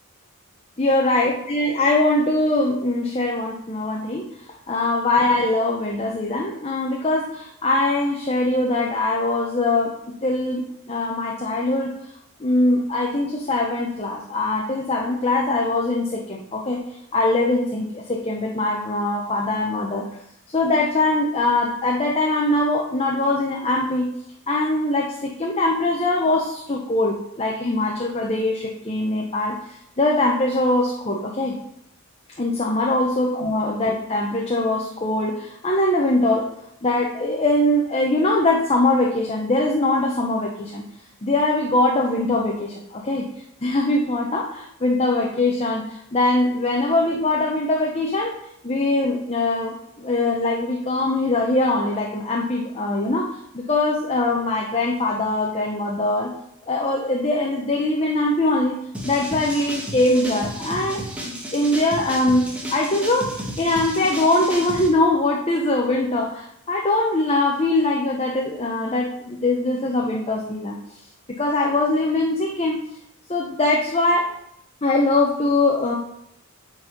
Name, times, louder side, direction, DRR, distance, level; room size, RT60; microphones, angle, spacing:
voice 1, 0.8-4.3 4.7-9.9 10.2-11.9 12.4-16.8 17.1-20.1 20.5-24.1 24.5-29.6 30.0-31.6 32.4-36.5 36.8-40.8 41.2-43.3 43.6-48.4 48.6-56.3 56.7-62.5 62.7-70.8 71.4-72.8 73.3-74.3 74.8-76.0, left 2 dB, 25° left, -1 dB, 0.8 m, -22 dB
sound 1, 58.9-64.9, equal, 5° right, 1.3 m, -33 dB
8.7 x 4.1 x 5.3 m, 0.76 s
head